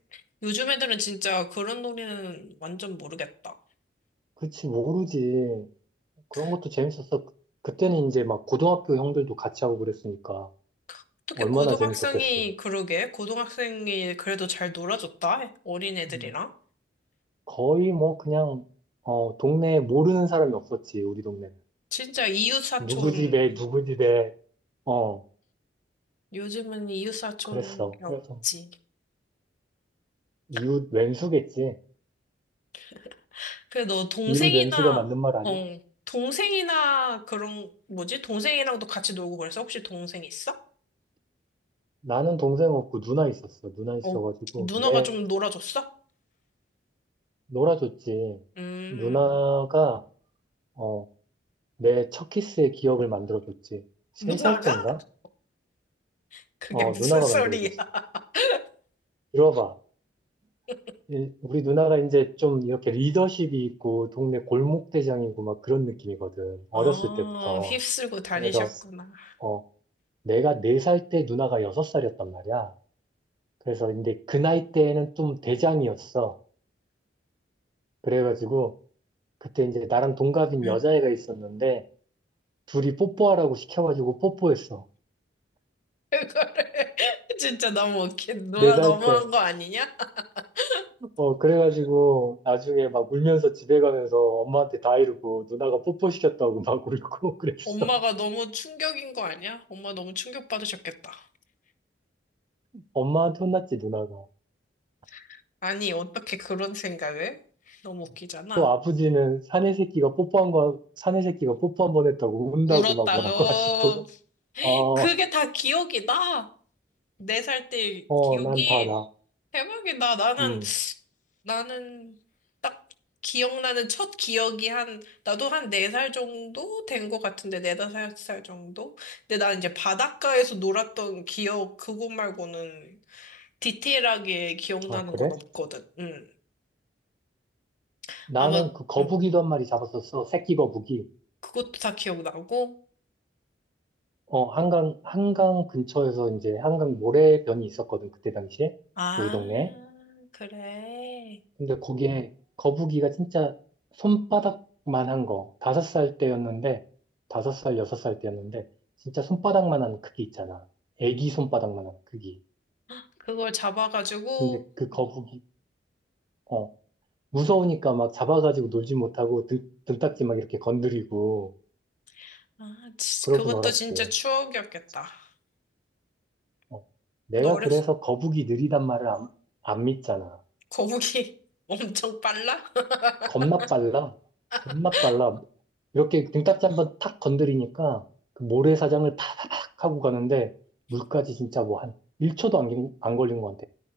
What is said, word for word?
요즘 애들은 진짜 그런 놀이는 완전 모르겠다. 그치, 모르지. 그런 것도 재밌었어. 그때는 이제 막 고등학교 형들도 같이 하고 그랬으니까 어떻게 얼마나 재밌었겠어. 고등학생이 그러게? 고등학생이 그래도 잘 놀아줬다? 음. 어린애들이랑? 거의 뭐 그냥 어, 동네에 모르는 사람이 없었지, 우리 동네는. 진짜 누구 집에, 이웃사촌, 누구 집에, 어, 요즘은 이웃사촌이 그랬어. 그래서 없지. 이웃 왼수겠지. 그래, 너 이웃 왼수가 동생이나, 맞는 말 어, 아니야? 동생이나 그런, 뭐지? 동생이랑도 같이 놀고 그래서 혹시 동생 있어? 나는 동생 없고 누나 있었어. 누나 어, 있어가지고 누나가 내 좀 놀아줬어? 놀아줬지. 음, 누나가 어, 내 첫 키스의 기억을 만들어줬지. 세 살 누나가? 때인가? 그게 어, 무슨 누나가 소리야? 만들어줬어. 들어봐. 이- 우리 누나가 이제 좀 이렇게 리더십이 있고 동네 골목대장이고 막 그런 느낌이거든. 어렸을 어, 때부터. 휩쓸고 그래서 다니셨구나. 어, 내가 네 살 때 누나가 여섯 살이었단 말이야. 그래서 근데 그 나이 때에는 좀 대장이었어. 그래가지고 그때 이제 나랑 동갑인 응. 여자애가 있었는데 둘이 뽀뽀하라고 시켜가지고 뽀뽀했어. 그거를 진짜 너무 웃긴. 네 누나 살 때. 너무한 거 아니냐? 어, 그래가지고 나중에 막 울면서 집에 가면서 엄마한테 다 이러고 누나가 뽀뽀시켰다고 막 울고 그랬어. 엄마가 너무 충격인 거 아니야? 엄마 너무 충격받으셨겠다. 엄마한테 혼났지, 누나가. 아니, 어떻게 그런 생각을? 너무 또 웃기잖아. 아버지는 사내 새끼가 뽀뽀한 거, 사내 새끼가 뽀뽀 한 번 했다고 운다고 막 뭐라고 하시고. 울었다고. 어, 그게 다 기억이다. 네 살 때 어, 난 다 기억이 나. 대박이다. 나는, 음, 나는 딱 기억나는 첫 기억이 한, 나도 한 네 살 정도 된 것 같은데, 네다섯 살 정도? 근데 나는 이제 바닷가에서 놀았던 기억, 그거 말고는 디테일하게 아, 기억나는 건 그래? 없거든. 응. 아마, 나는 그 응. 거북이도 한 마리 잡았었어. 새끼 거북이. 그것도 다 기억나고, 어, 한강, 한강 근처에서 이제 한강 모래변이 있었거든, 그때 당시에. 우리 아, 동네에. 그래. 근데 거기에 거북이가 진짜 손바닥만한 거, 다섯 살 때였는데, 다섯 살, 여섯 살 때였는데, 진짜 손바닥만한 크기 있잖아. 애기 손바닥만한 크기. 그걸 잡아가지고, 근데 그 거북이, 어, 무서우니까 막 잡아가지고 놀지 못하고 등, 등딱지 막 이렇게 건드리고, 아, 치- 그러고 그것도 진짜 놀았지. 추억이었겠다. 어. 너 내가 어렸을, 그래서 거북이 느리단 말을 안, 안 믿잖아. 거북이 엄청 빨라? 겁나 빨라. 겁나 빨라. 이렇게 등딱지 한번 탁 건드리니까 그 모래사장을 파바박 하고 가는데 물까지 진짜 뭐 한 일 초도 안, 긴- 안 걸린 것 같아.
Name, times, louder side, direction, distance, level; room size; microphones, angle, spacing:
voice 1, 0.1-3.5 6.3-6.5 10.9-11.0 11.4-16.5 21.9-23.3 26.3-28.1 28.4-28.7 30.5-30.6 32.7-33.0 33.3-35.0 35.4-35.8 36.1-40.5 44.0-44.2 44.6-45.8 48.6-49.3 54.2-54.8 56.3-57.7 57.9-58.0 58.3-58.6 66.7-69.3 80.6-80.8 86.1-90.1 90.6-90.8 97.7-101.2 105.1-105.2 105.6-107.4 107.7-108.6 112.7-114.0 114.5-116.5 117.2-118.0 118.3-118.9 119.5-120.9 121.4-122.2 122.6-122.7 123.2-136.2 138.1-138.7 139.0-139.1 141.5-142.7 149.0-151.4 162.9-164.6 172.2-175.3 177.3-177.8 180.7-181.3 181.7-183.3 184.5-184.6 184.9-185.1, left 4 dB, 45° left, 1.0 m, -28 dB
voice 2, 4.4-5.7 6.4-7.2 7.6-10.5 11.4-12.2 16.1-16.3 17.5-18.6 19.1-20.6 20.9-21.5 22.8-24.3 24.9-25.2 27.5-28.4 30.5-31.7 34.3-35.6 42.0-45.1 47.5-48.4 48.9-50.0 50.8-51.0 51.8-53.4 53.7-53.8 54.3-55.0 56.7-57.6 59.3-59.7 61.1-67.7 68.4-68.7 69.4-69.6 70.3-72.7 73.7-76.3 78.0-78.7 79.4-81.8 82.7-84.8 88.6-89.2 91.2-97.9 102.9-104.3 108.6-113.9 114.6-115.1 118.1-119.0 120.4-120.7 134.9-135.3 138.3-141.0 144.3-148.7 149.2-149.7 151.6-152.3 152.6-153.5 154.0-154.6 154.9-156.8 157.3-158.6 159.1-160.6 161.0-161.9 162.2-162.4 164.4-165.3 166.5-166.7 167.3-169.6 169.9-171.5 173.3-174.1 176.7-176.8 177.3-179.3 179.6-180.4 183.3-184.1 184.7-185.4 185.9-188.0 188.4-190.5 190.9-191.9 192.2-193.6, right 2 dB, 25° right, 0.4 m, -24 dB
11.0 x 9.2 x 3.5 m
head